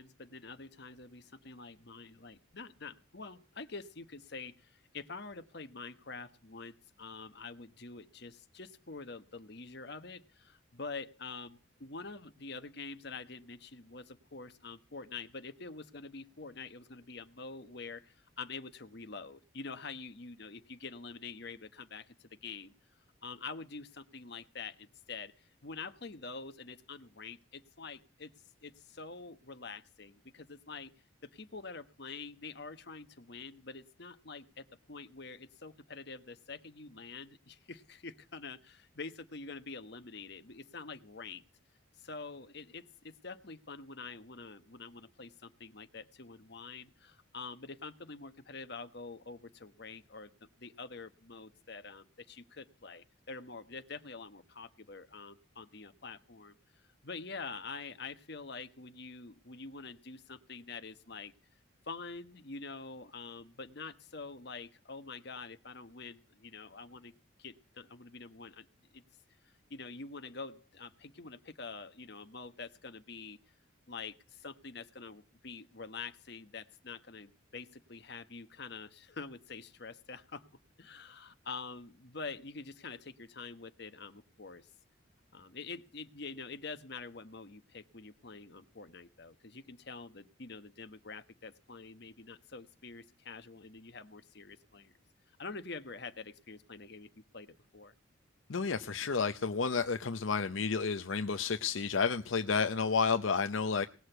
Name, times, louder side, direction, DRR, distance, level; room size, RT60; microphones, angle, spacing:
voice 1, 0.0-22.7 23.2-28.3 28.6-30.9 31.2-41.4 42.0-56.6 57.0-61.3 61.8-67.1 67.4-68.7 68.9-69.0 69.4-73.4 73.9-80.4 80.8-84.7 85.3-94.9 95.4-97.9, left 4 dB, 55° left, 9 dB, 1.1 m, -46 dB
voice 2, 98.5-103.9, left 5 dB, 75° left, 8 dB, 0.7 m, -31 dB
19.0 x 6.5 x 7.8 m, 0.40 s
head